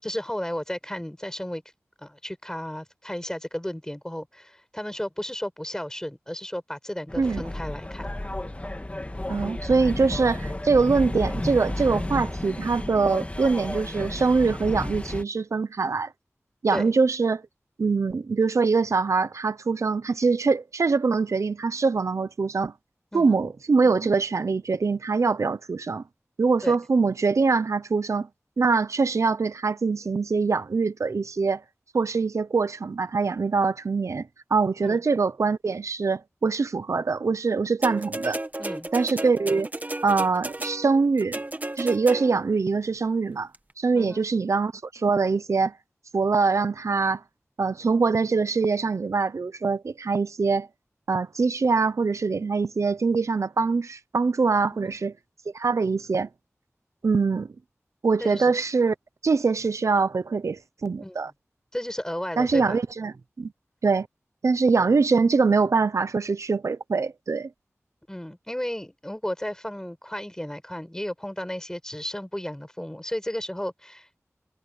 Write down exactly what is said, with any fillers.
这是后来我在看，在身为呃去看看一下这个论点过后，他们说不是说不孝顺，而是说把这两个分开来看。嗯，所以就是这个论点，这个这个话题，它的论点就是生育和养育其实是分开来的。养育就是，嗯，比如说一个小孩他出生，他其实确确实不能决定他是否能够出生，父母父母有这个权利决定他要不要出生。如果说父母决定让他出生，那确实要对他进行一些养育的一些措施、一些过程，把他养育到成年啊。我觉得这个观点是我是符合的，我是我是赞同的。嗯，但是对于呃生育，就是一个是养育，一个是生育嘛。生育也就是你刚刚所说的一些，除了让他呃存活在这个世界上以外，比如说给他一些呃积蓄啊，或者是给他一些经济上的帮帮助啊，或者是其他的一些，嗯，我觉得是这些是需要回馈给父母的。这就是额外的。但是养育之恩，对，但是养育之恩这个没有办法说是去回馈，对。嗯，因为如果再放宽一点来看，也有碰到那些只生不养的父母，所以这个时候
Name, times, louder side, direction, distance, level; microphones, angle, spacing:
voice 1, 0.0-1.6 2.0-8.1 16.7-16.9 23.1-23.4 26.6-26.8 34.8-35.0 38.6-38.9 43.9-44.3 54.7-55.0 58.2-58.5 61.0-61.2 61.7-62.8 68.1-74.1, left 1 dB, 10° left, 7.0 m, -33 dB
sound 1, 7.1-15.2, left 1 dB, 25° left, 2.5 m, -32 dB
voice 2, 9.3-16.1 16.6-17.4 17.8-22.7 23.1-26.0 26.4-28.3 28.6-31.6 31.9-38.4 38.9-39.7 40.0-41.4 41.8-43.5 43.8-45.7 46.1-47.2 47.6-50.7 51.1-55.1 55.5-56.3 57.0-57.5 58.0-58.9 59.2-61.3 62.4-63.5 63.8-64.1 64.4-67.5, right 4 dB, 90° right, 0.7 m, -23 dB
sound 2, 37.8-42.6 43.5-43.6, right 2 dB, 35° right, 1.6 m, -33 dB
wide cardioid pair, 65°, 5 cm